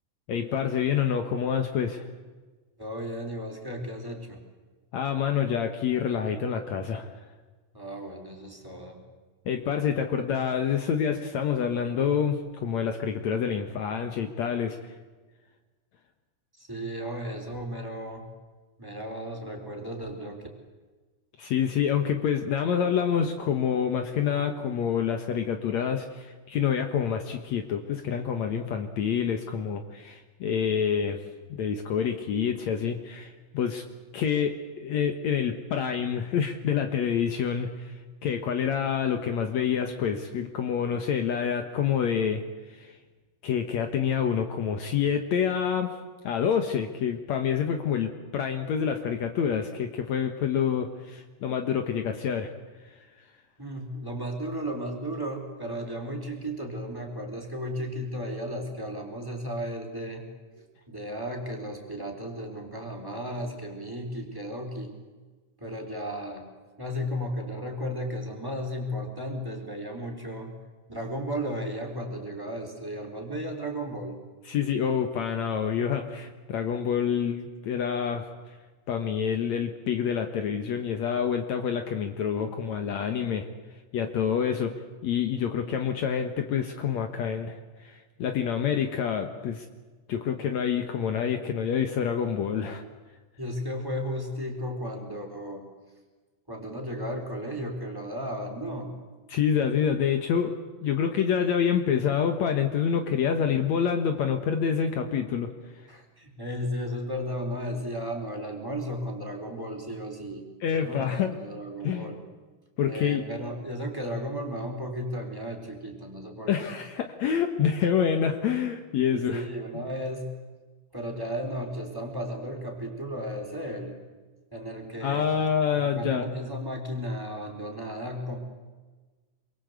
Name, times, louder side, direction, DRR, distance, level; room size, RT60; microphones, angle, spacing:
voice 1, 0.3-2.1 4.9-7.1 9.5-14.9 21.4-31.2 31.5-33.8 34.1-37.9 38.2-42.4 42.7-43.0 43.4-46.0 46.2-52.5 74.5-78.3 78.9-83.5 83.9-84.7 85.0-89.7 90.1-92.8 99.3-100.5 100.8-105.5 110.6-111.4 111.8-112.2 112.8-113.2 116.5-119.5 119.7-119.9 125.0-126.3, left 7 dB, 65° left, 6 dB, 2.4 m, -27 dB
voice 2, 2.8-4.4 7.7-9.0 16.6-18.3 18.8-20.5 53.6-60.3 60.5-64.9 65.6-66.5 66.8-70.5 70.9-74.2 93.4-95.7 96.5-98.9 105.9-110.5 110.7-112.2 112.8-116.7 119.1-120.3 120.9-124.0 124.5-125.3 125.8-128.4, equal, 5° right, 2 dB, 4.0 m, -34 dB
27.5 x 23.0 x 8.2 m, 1.3 s
omnidirectional pair, 3.6 m